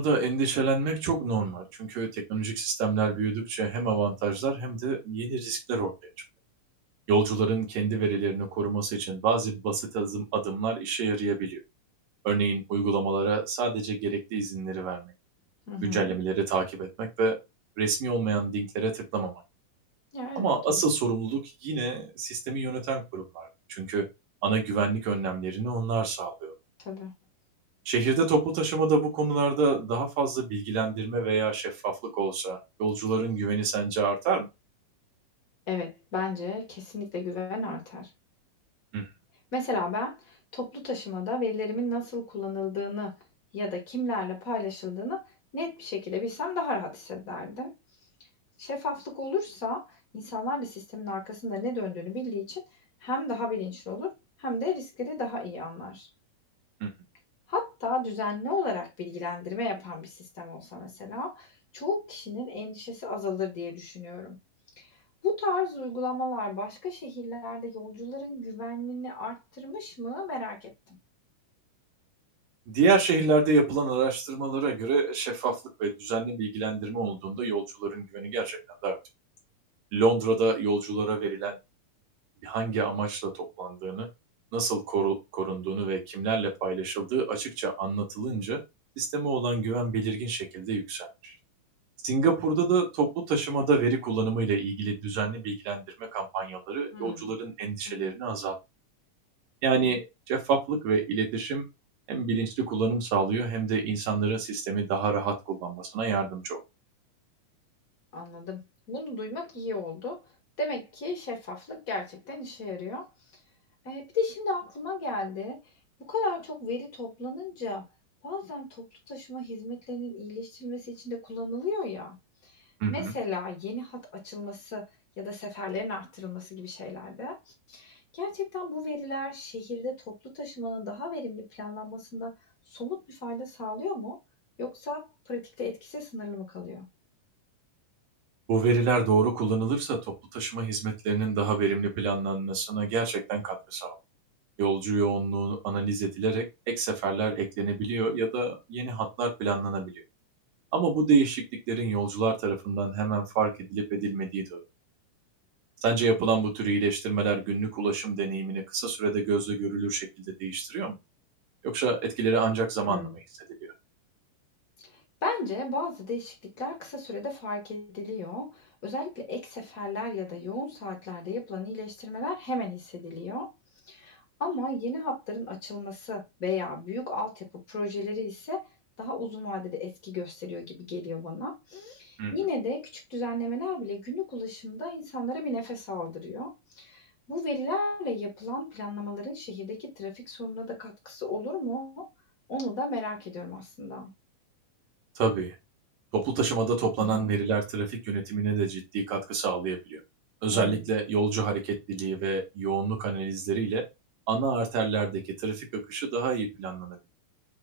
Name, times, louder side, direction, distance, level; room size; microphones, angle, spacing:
voice 1, 0.0-5.9 7.1-11.6 12.2-15.1 15.8-17.4 17.8-19.4 20.4-24.1 24.4-26.5 27.9-34.5 38.9-39.1 56.8-56.9 72.7-79.0 79.9-81.6 82.4-84.1 84.5-88.6 89.0-91.3 92.0-98.5 99.6-101.7 102.1-106.6 122.8-123.1 138.5-140.0 140.3-144.0 144.6-149.9 150.7-154.6 155.8-161.0 161.6-163.2 163.6-163.7 182.2-182.3 195.2-195.5 196.1-200.0 200.4-203.9 204.3-207.1, right 4 dB, 80° right, 3.2 m, -28 dB
voice 2, 15.7-16.1 20.1-20.8 26.8-27.1 35.7-38.1 39.5-43.2 43.5-45.2 45.5-47.7 48.6-49.9 50.1-52.6 53.0-54.1 54.4-56.1 57.5-64.4 65.2-71.0 96.9-97.3 97.9-98.1 99.8-99.9 108.1-110.2 110.6-113.0 113.8-115.6 116.1-117.8 118.2-122.2 122.9-124.8 125.2-127.4 127.7-132.3 132.7-134.2 134.6-136.9 162.8-163.1 164.9-173.5 173.9-178.7 179.0-192.1 192.5-194.1 197.0-197.3 200.5-200.9, left 2 dB, 35° left, 1.4 m, -34 dB
7.6 x 3.1 x 2.3 m
omnidirectional pair, 3.8 m